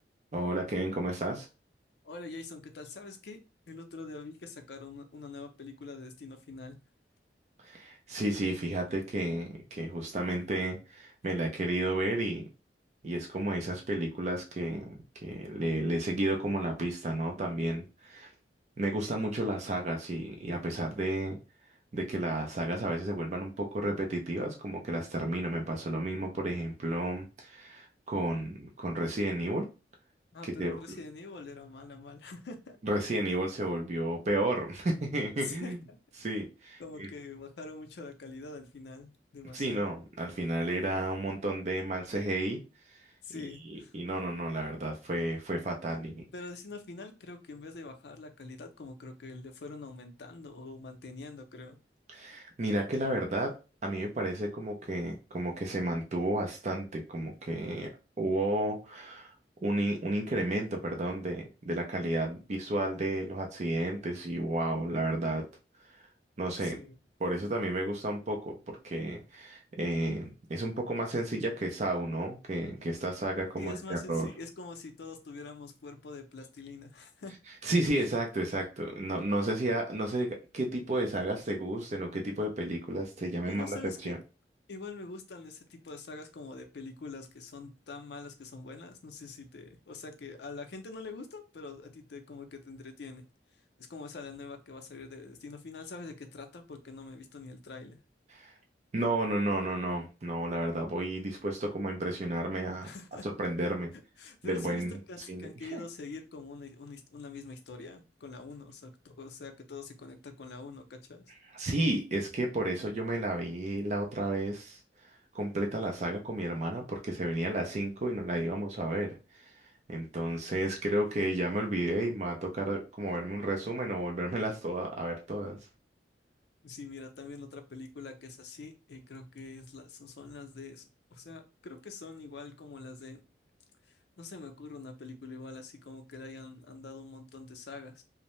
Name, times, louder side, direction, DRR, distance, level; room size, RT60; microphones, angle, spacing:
voice 1, 0.3-1.5 7.6-12.4 13.0-14.9 15.2-18.3 18.8-21.4 21.9-29.7 30.4-30.8 32.8-35.8 36.2-37.1 39.5-42.6 43.3-46.2 52.1-57.9 58.2-59.3 59.6-65.5 65.9-66.0 66.4-66.8 67.2-74.3 77.6-84.2 98.3-98.5 98.9-102.9 103.2-103.9 104.4-105.0 105.3-105.8 111.5-114.8 115.3-119.5 119.9-125.6, right 1 dB, 40° right, 2 dB, 0.4 m, -32 dB
voice 2, 2.0-3.4 3.7-6.8 30.3-32.8 35.3-36.0 36.8-39.9 43.2-43.9 46.3-51.8 66.6-67.0 73.6-77.3 83.4-84.2 84.7-93.2 93.9-98.0 102.8-103.3 104.2-111.2 126.6-130.8 131.1-133.2 133.9-138.0, left 3 dB, 70° left, 6 dB, 0.5 m, -45 dB
2.6 x 2.0 x 3.0 m, 0.30 s
head